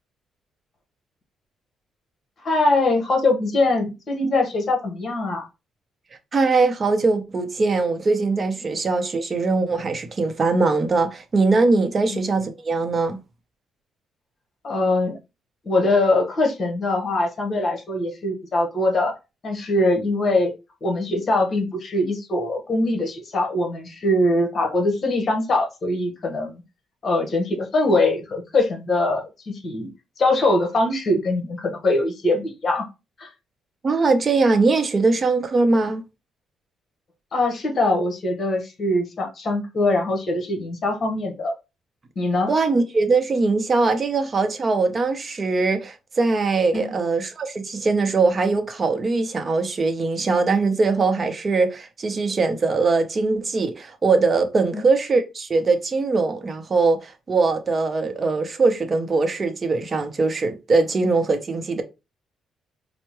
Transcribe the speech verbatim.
嗨，好久不见，最近在学校怎么样啊？嗨，好久不见！我最近在学校学习任务还是挺繁忙的。你呢？你在学校怎么样呢？呃，我的课程的话，相对来说也是比较多的，但是因为我们学校并不是一所公立的学校，我们是法国的私立商校，所以可能呃整体的氛围和课程的具体教授的方式跟你们可能会有一些不一样。啊，这样你也学的商科吗？啊，是的，我学的是商商科，然后学的是营销方面的，你呢？哇，你学的是营销啊，这个好巧！我当时在呃硕士期间的时候，我还有考虑想要学营销，但是最后还是继续选择了经济。我的本科是学的金融，然后我的呃硕士跟博士基本上就是呃金融和经济的。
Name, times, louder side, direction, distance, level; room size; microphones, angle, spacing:
voice 1, 2.4-5.5 12.0-12.2 14.6-15.2 15.6-19.1 19.4-20.5 20.8-26.6 27.0-29.9 30.2-32.9 33.2-33.3 37.3-41.5 42.2-42.5 46.7-47.0 54.7-54.8, left 2 dB, 45° left, 1.2 m, -22 dB
voice 2, 6.3-13.2 33.8-36.0 42.5-61.8, right 3 dB, 35° right, 0.7 m, -21 dB
4.4 x 2.1 x 3.0 m
cardioid pair, 90°, 0 cm